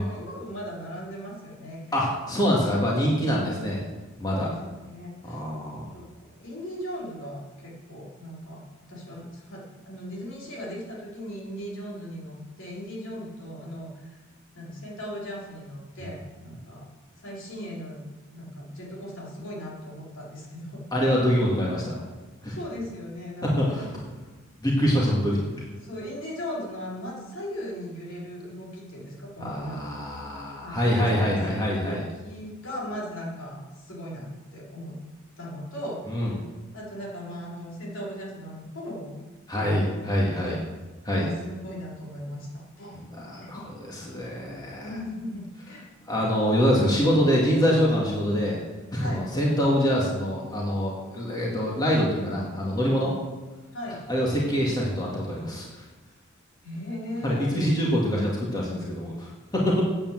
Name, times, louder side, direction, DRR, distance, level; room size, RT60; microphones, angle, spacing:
voice 1, 0.0-2.0 4.3-5.4 5.9-6.0 6.4-8.6 8.9-14.2 14.5-16.9 17.2-18.0 18.3-20.8 22.5-23.9 24.9-25.0 25.8-30.0 30.6-35.0 35.4-36.4 36.7-39.2 39.5-39.8 40.3-40.6 41.1-43.6 44.7-45.8 49.0-49.2 53.7-54.0 56.6-57.7 59.8-59.9, equal, 65° left, -4 dB, 3.8 m, -38 dB
voice 2, 1.9-3.8 4.2-4.5 5.2-5.8 20.9-22.0 22.4-22.6 23.4-23.9 24.6-25.4 29.4-32.0 36.1-36.3 39.5-40.6 41.0-41.3 42.9-44.9 46.1-48.6 48.9-53.1 54.1-55.7 57.2-59.8, equal, 20° left, -4 dB, 2.1 m, -25 dB
8.9 x 8.7 x 7.5 m, 1.2 s
head